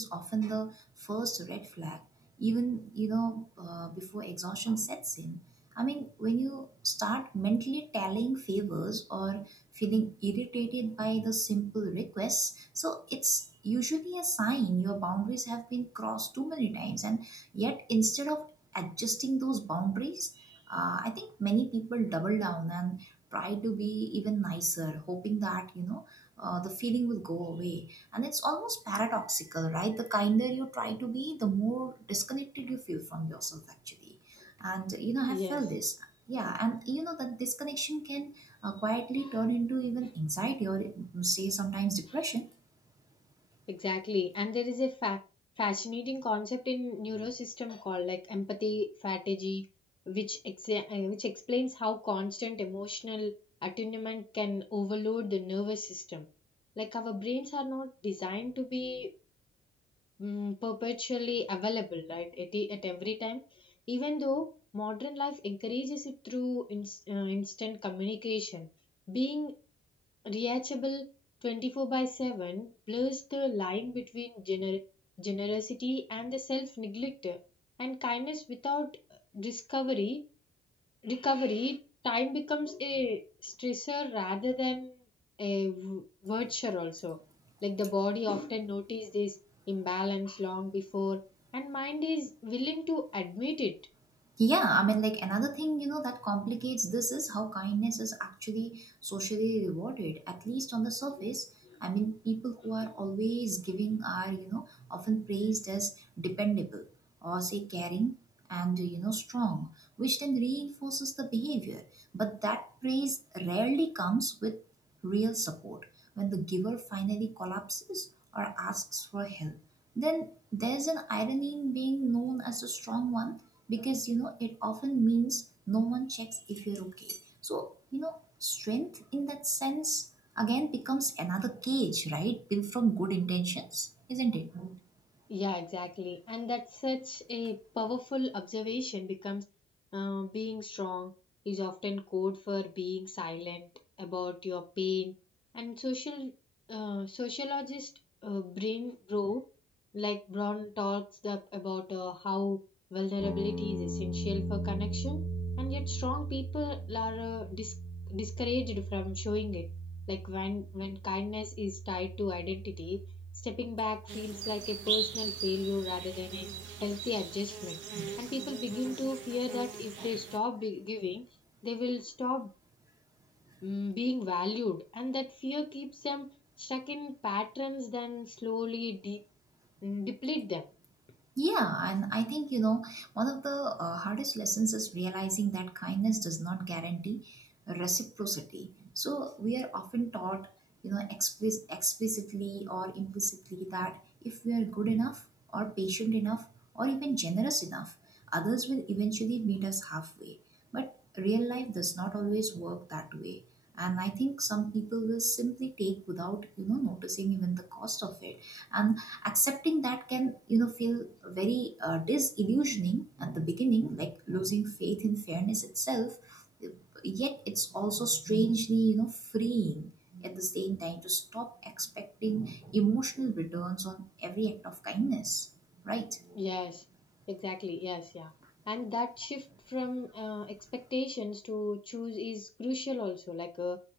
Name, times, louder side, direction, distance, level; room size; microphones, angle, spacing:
voice 1, 0.0-2.0 2.4-5.4 5.8-35.9 36.3-42.5 94.4-101.5 101.8-106.9 107.2-108.1 108.5-109.7 110.0-114.6 115.0-115.8 116.2-118.1 118.3-119.6 120.0-123.4 123.7-130.1 130.4-134.8 167.9-168.2 170.0-170.1 181.4-190.5 190.8-195.2 195.5-196.5 196.7-197.9 198.3-200.3 200.7-203.4 203.7-225.5 225.8-226.4, right 3 dB, 15° right, 0.7 m, -32 dB
voice 2, 35.3-35.6 39.2-39.4 43.7-45.2 45.6-49.6 50.1-53.3 53.6-56.3 56.8-59.1 60.2-64.5 64.7-68.7 69.1-69.5 70.2-71.1 71.4-74.8 75.2-77.4 77.8-80.2 81.0-81.8 82.0-85.0 85.4-87.2 87.6-89.4 89.7-91.2 91.5-93.7 100.5-100.6 102.8-102.9 135.3-139.4 139.9-141.1 141.5-143.7 144.0-145.1 145.5-146.3 146.7-147.9 148.2-149.4 149.9-152.6 152.9-155.2 155.6-157.7 158.1-159.6 160.1-163.0 163.4-166.5 166.8-167.8 168.2-171.2 171.6-172.5 173.6-176.3 176.6-179.2 179.8-180.6 226.3-226.8 227.3-228.3 228.7-233.8, left 3 dB, 25° left, 0.6 m, -34 dB
sound 1, 153.2-167.2, right 2 dB, ahead, 1.2 m, -39 dB
sound 2, 164.1-170.4, right 8 dB, 70° right, 0.6 m, -39 dB
3.9 x 2.7 x 3.4 m
cardioid pair, 90°, 20 cm